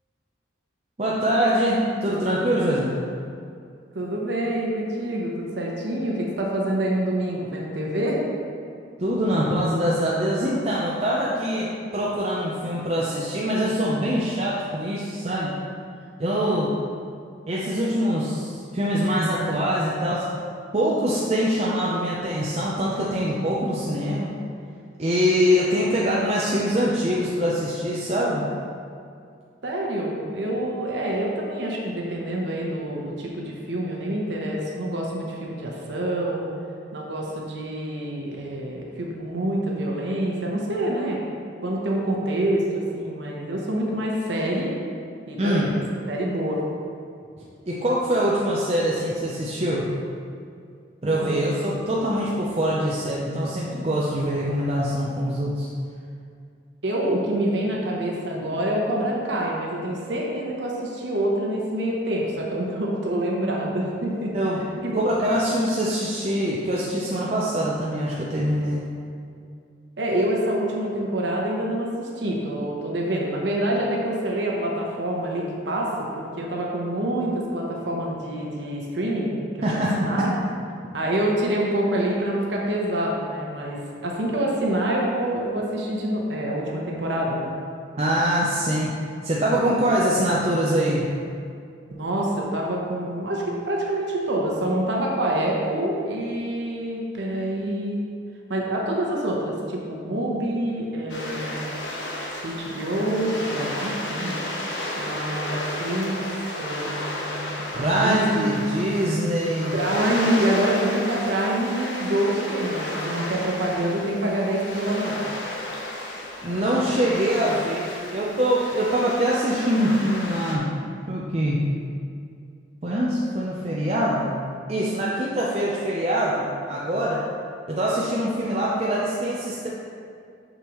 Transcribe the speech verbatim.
Boa tarde, tudo tranquilo, Josi? Tudo bem, e contigo? Tudo certinho? O que que você está fazendo aí no domingo? Vendo T V? Tudo na paz, graças a Deus. Então, eu tava aqui procurando um filme para assistir, mas eu sou bem chato com isso, sabe? Eu, esses últimos filmes mais atuais e tal, poucos têm chamado minha atenção, tanto que eu tenho ido pouco no cinema. E eu tenho pegado mais filmes antigos para assistir, sabe? Sério? Eu, é, eu também acho que dependendo aí do, do tipo de filme, eu nem me interesso. Não gosto muito de filme de ação, não gosto de é, filme com muita violência, a não ser, né? Quando tem um contexto, assim, mas eu sou muito mais série e também Hum. série boa. E qual que foi a última série assim que você assistiu? Pra eu ver, eu sou totalmente por fora de série, então eu sempre gosto de ver recomendação com os outros. Eu, o que me vem na cabeça agora é o Cobra Kai, mas eu tenho certeza que eu assisti outra nesse meio tempo, só que eu não tô lembrada. Eu, E Cobra Kai é um filme que eu assisti, que eu assisti semana passada também, acho que eu terminei. É, eu essa última temporada ainda não assisti, tô, tô devendo. Na verdade, até cancelei a plataforma ali que passa, porque eu tava com muitas plataformas de, de streaming que eu tinha assinado. Aí eu tirei um pouco ali para não ficar pesado, né? Mas assim que eu assinar, eu vou, eu vou assistir de novo, é, a última temporada, né? Ah, sim. Você tava com quais assinaturas aí? Nossa, eu tava com, acho que praticamente todas, só não tava com a Apple e, peraí, mas tá todas as outras, tipo Mubi, é, H B O, é, a Netflix, é, Prime, Disney. Prime, e agora também tá Prime e H B O também. Se não quer propaganda, tem que pagar dez pila a mais. Não cheguei a ver. Eu tô, eu tava até assistindo um filme na, foi o quê? Foi antes? Foi no feriado? Isso, na quinta-feira de feriado, agora, eu tava assistindo um filme lá, porque lá eles têm esse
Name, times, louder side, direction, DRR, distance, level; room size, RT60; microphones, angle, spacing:
voice 1, 1.0-3.0 9.0-15.6 16.2-16.7 17.5-20.4 20.7-24.3 25.0-28.5 45.4-45.7 47.4-49.9 51.0-55.7 64.3-64.6 64.9-68.8 79.6-80.1 88.0-88.9 89.2-91.1 107.7-109.8 116.4-120.6 121.1-121.6 122.8-124.3 124.7-127.2 127.7-129.7, equal, 35° right, -5 dB, 0.6 m, -24 dB
voice 2, 3.9-8.2 29.6-36.4 36.9-41.2 41.6-44.7 45.3-45.7 46.1-46.6 51.0-51.6 56.8-64.4 64.8-65.0 70.0-80.3 80.9-87.5 91.9-98.0 98.5-101.7 102.4-104.3 104.9-106.2 106.6-108.5 109.7-115.2, right 1 dB, 75° right, -2 dB, 0.9 m, -26 dB
sound 1, 101.1-120.6, left 1 dB, 85° left, 1.2 m, -33 dB
6.5 x 6.3 x 3.0 m, 2.3 s
head